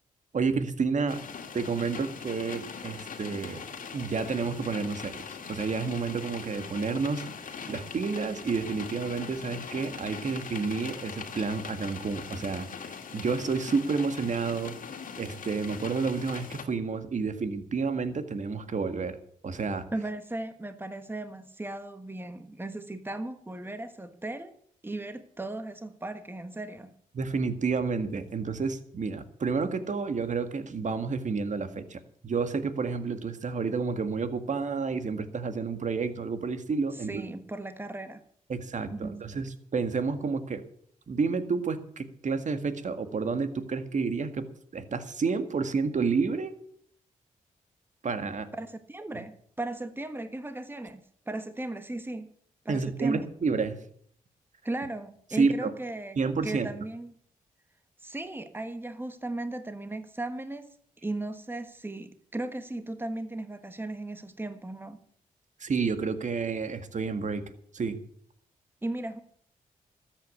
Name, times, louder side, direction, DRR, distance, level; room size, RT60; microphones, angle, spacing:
voice 1, 0.3-1.2 1.5-3.6 3.9-5.2 5.5-14.7 15.2-19.2 19.4-19.9 27.1-37.2 38.5-40.6 41.1-44.5 44.7-46.5 48.0-48.5 52.7-53.8 55.3-55.7 56.2-56.7 65.6-68.0, right 4 dB, 55° right, 9 dB, 1.9 m, -30 dB
sound 1, 1.1-16.6, left 6 dB, 65° left, 2.1 m, -41 dB
voice 2, 19.9-24.5 24.8-26.9 36.9-38.2 38.9-39.2 48.5-52.3 52.6-53.3 54.6-56.2 56.4-57.1 58.0-60.7 61.0-65.0 68.8-69.2, right 2 dB, 15° right, 9 dB, 1.5 m, -36 dB
13.5 x 8.5 x 8.3 m, 0.63 s
cardioid pair, 60°, 15 cm